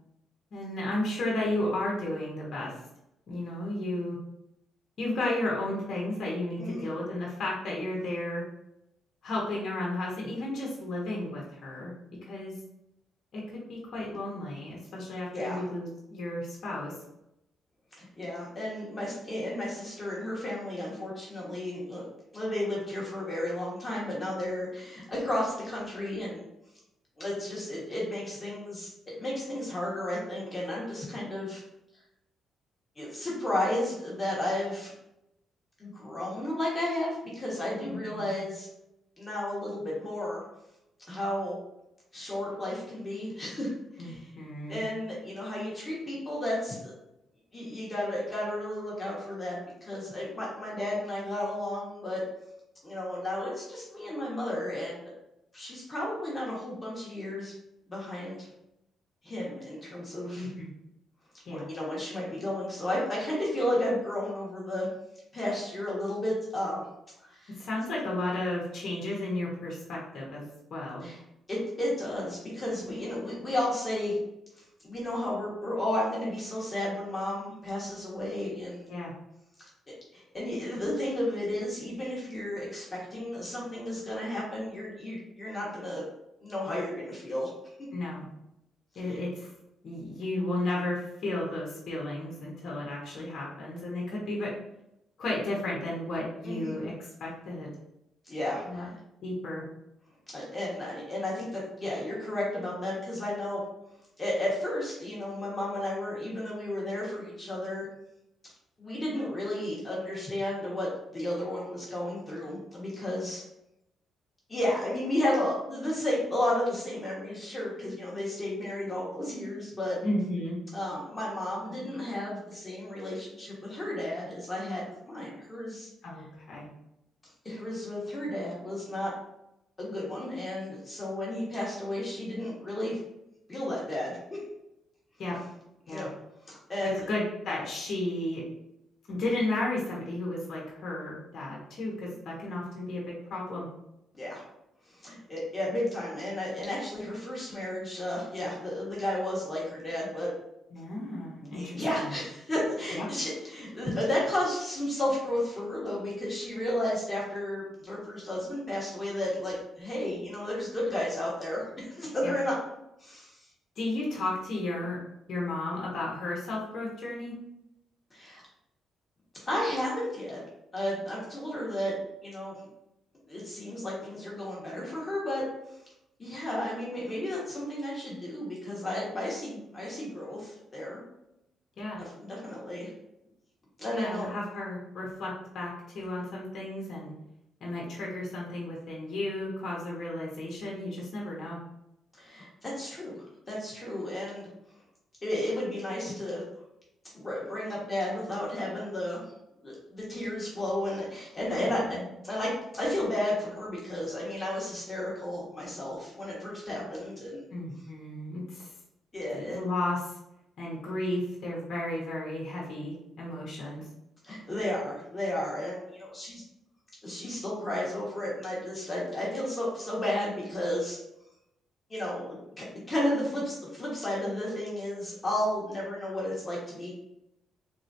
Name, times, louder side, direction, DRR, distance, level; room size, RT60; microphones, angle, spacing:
voice 1, 0.5-2.7 3.3-4.2 5.0-8.4 9.2-11.9 12.3-12.6 13.3-16.9 37.8-38.3 44.0-44.8 60.4-60.7 61.5-61.7 67.6-71.1 78.9-79.1 87.9-88.3 88.9-89.5 89.8-94.5 95.2-96.9 97.2-97.7 98.6-98.8 99.2-99.6 120.0-120.6 126.0-126.7 135.2-135.4 135.9-136.1 136.8-138.4 139.1-143.7 150.7-152.2 152.9-153.0 162.2-162.3 163.8-165.0 165.3-167.4 181.8-182.0 183.9-187.1 187.6-191.6 201.5-202.0 207.5-208.7 209.3-210.1 210.6-213.9, left 1 dB, 60° left, -3 dB, 1.1 m, -33 dB
voice 2, 6.6-6.9 15.3-15.6 18.0-22.0 22.3-26.4 27.2-31.6 33.0-34.9 35.8-38.7 39.2-40.4 41.1-41.6 42.1-44.3 44.7-46.9 47.5-52.2 52.8-55.0 55.5-57.5 57.9-58.5 59.2-60.5 61.5-64.9 65.3-66.8 67.2-67.5 71.0-71.2 71.5-74.2 74.8-78.9 80.1-86.0 86.4-87.5 89.0-89.2 96.4-96.7 98.2-98.9 100.3-103.6 104.2-107.9 108.8-113.4 114.5-120.0 120.7-125.9 127.4-129.1 129.8-133.0 133.5-134.4 135.9-136.1 136.5-137.1 144.1-144.4 144.9-150.3 151.4-162.5 163.0-163.5 168.1-168.4 169.5-170.4 170.7-171.9 172.2-172.5 173.3-175.4 175.7-175.8 176.2-181.0 182.0-182.9 183.8-184.3 192.2-194.5 195.2-196.4 197.1-199.2 199.6-202.0 202.2-207.4 209.1-209.6 214.2-216.4 217.0-221.0 221.9-226.9, left 1 dB, 25° left, -6 dB, 1.4 m, -33 dB
3.6 x 3.0 x 2.7 m, 0.85 s
cardioid pair, 90°, 0 cm